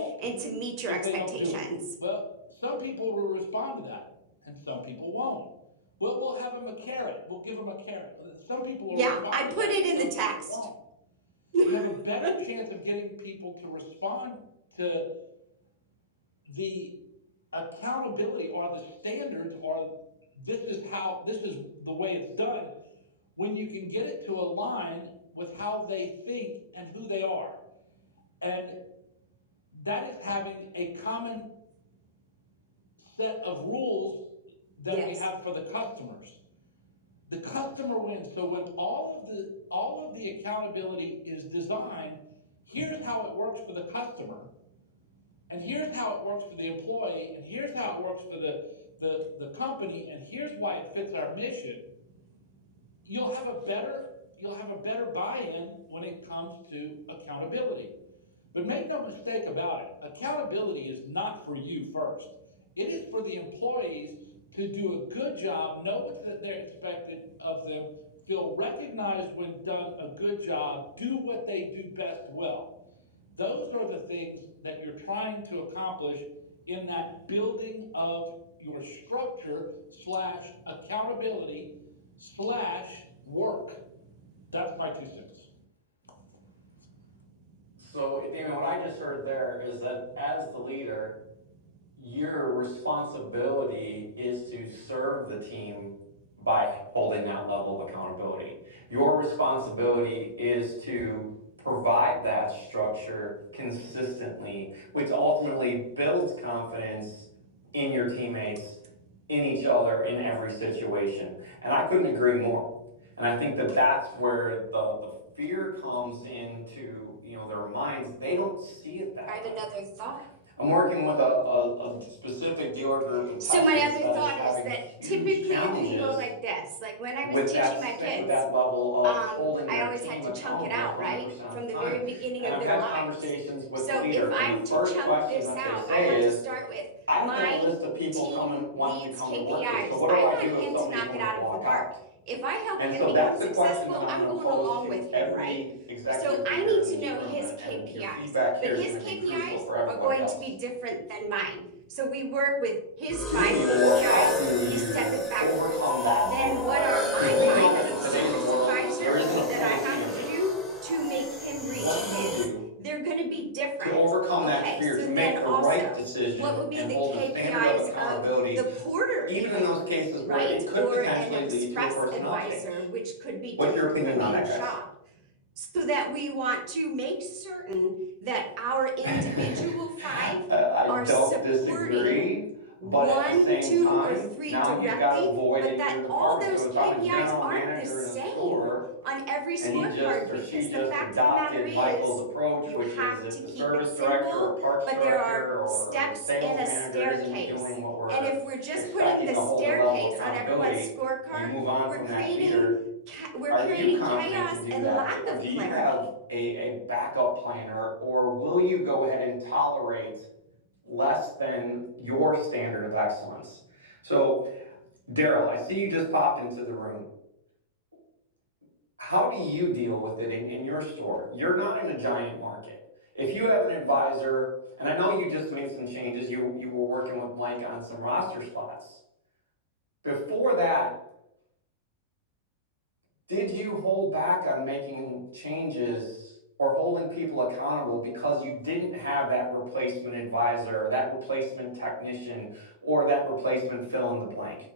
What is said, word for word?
and to meet your if they don't do it. expectations. Well, some people will respond to that, and some people won't. Well, we'll have them a carrot. We'll give them a carrot. Some people will Yeah, respond I to put that, it in the some people text. won't. You have a better chance of getting people to respond to the accountability or the standards or this is how, this is the way it's done, when you can get it to align with how they think and who they are. And that is having a common set of rules that Yes. we have for the customers. The customer wins. So when all of the all of the accountability is designed, here's how it works for the customer, and here's how it works for the employee, and here's how it works for the, the, the company, and here's why it fits our mission. You'll have a better you'll have a better buy-in when it comes to accountability. But make no mistake about it, accountability is not for you first. It is for the employees to do a good job, know what they're expected of them, feel recognized when done a good job, do what they do best well. Those are the things that you're trying to accomplish in that building of your structure slash accountability slash work. That's my two cents. So, Damon, what I just heard there is that as the leader, your responsibility is to serve the team by holding that level of accountability. Your responsibility is to provide that structure consistently, which ultimately builds confidence in your teammates, in each other, in every situation. And I couldn't agree more. And I think that that's where the, the fear comes into, you know, their minds. They don't see it that way. I had another thought. I'm working with a, a, a specific dealer group. In so my other thought is that typically it can go like this. Like when I was teaching my kids, um, I always had to chunk it out, right? From the very beginning of their lives. So if I'm to chunk this out, I have to start with my team leads K P Is. I want him to knock it out of the park. If I help him become successful, I'm going along with him, right? So I need to know his K P Is, but his K P Is are going to be different than mine. So we work with his five K P Is, we step it backwards. Then what are my five as a supervisor that I have to do to make him reach his? They're going to be different. To overcome that okay, fear, so to make the right decision, what would be the K P Is of the porter, even in those cases where right? it could or potentially lead to a personal advisor, which could be different from being shop. So that we want to make certain that our individual five uh, are supporting disagree, one, two, time, or three directly, but that all those K P Is aren't the same on every scorecard, because the fact of the matter is, you have to keep it simple, but there are steps in a staircase. And if we're just putting the staircase on everyone's scorecard, we're creating we're creating chaos and lack of clarity. Do you have a, a backup planner, or will you go ahead and tolerate less than your standard of excellence? So, Daryl, I see you just popped into the room. How do you deal with it in, in your store? You're not in a giant market. If you have an advisor, and I know you just made some changes, you, you were working with Mike on some roster spots. Before that, did you hold back on making changes or holding people accountable because you didn't have that replacement advisor, that replacement technician, or that replacement fill in the blank?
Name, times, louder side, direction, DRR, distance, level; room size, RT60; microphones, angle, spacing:
voice 1, 0.2-1.8 8.9-10.3 11.5-11.9 12.2-12.3 34.9-35.1 119.3-120.2 123.4-128.3 129.0-133.1 133.9-136.2 136.4-136.9 137.2-137.7 138.1-138.6 138.9-141.8 142.3-143.4 143.6-145.6 146.2-148.3 148.6-149.6 149.9-154.3 154.7-155.8 156.2-159.2 159.5-160.5 160.8-162.4 162.8-164.0 164.4-166.0 166.4-168.2 168.5-169.8 170.3-171.4 171.7-174.8 175.7-177.9 178.2-180.4 180.9-182.3 182.8-185.3 185.6-188.7 189.0-190.3 190.5-192.0 192.7-193.7 194.0-194.5 194.9-195.4 195.9-196.1 196.4-196.7 196.9-197.6 198.1-201.5 201.9-202.7 203.1-205.8, right 3 dB, 45° right, 3 dB, 0.5 m, -30 dB
voice 2, 0.9-1.6 2.0-2.2 2.6-4.0 4.4-5.4 6.0-10.7 11.7-14.4 14.7-15.2 16.5-16.9 17.5-20.0 20.4-22.8 23.4-27.6 28.4-28.8 29.7-31.4 33.1-34.2 34.8-36.4 37.3-42.2 42.7-44.5 45.5-48.7 49.0-51.8 53.1-54.1 54.4-57.9 58.5-62.3 62.8-64.2 64.5-67.9 68.3-72.7 73.4-76.2 76.7-81.7 82.2-83.8 84.5-85.5, left 2 dB, 80° left, 2 dB, 0.4 m, -33 dB
voice 3, 87.8-91.1 92.0-95.9 96.4-101.3 101.6-107.2 107.7-108.7 109.3-112.6 113.2-115.1 115.4-119.5 120.6-124.7 125.0-126.2 127.2-131.1 131.4-132.0 132.4-136.4 137.1-137.7 138.0-141.8 142.8-146.8 147.1-150.3 153.3-156.5 157.2-160.2 161.7-162.7 163.8-168.6 169.3-172.8 173.6-174.7 179.0-182.4 182.8-188.8 189.6-193.3 193.6-198.3 198.8-200.9 201.3-202.7 203.5-206.0 206.3-210.2 210.8-214.7 215.1-217.0 219.0-222.7 223.1-224.5 224.8-229.0 230.0-230.9 233.3-236.3 236.6-244.6, equal, 80° right, -1 dB, 0.7 m, -28 dB
sound 1, 153.1-162.5, left 2 dB, 10° left, 0.5 m, -30 dB
2.6 x 2.1 x 2.5 m, 0.79 s
figure-of-eight pair, 90°, 0 cm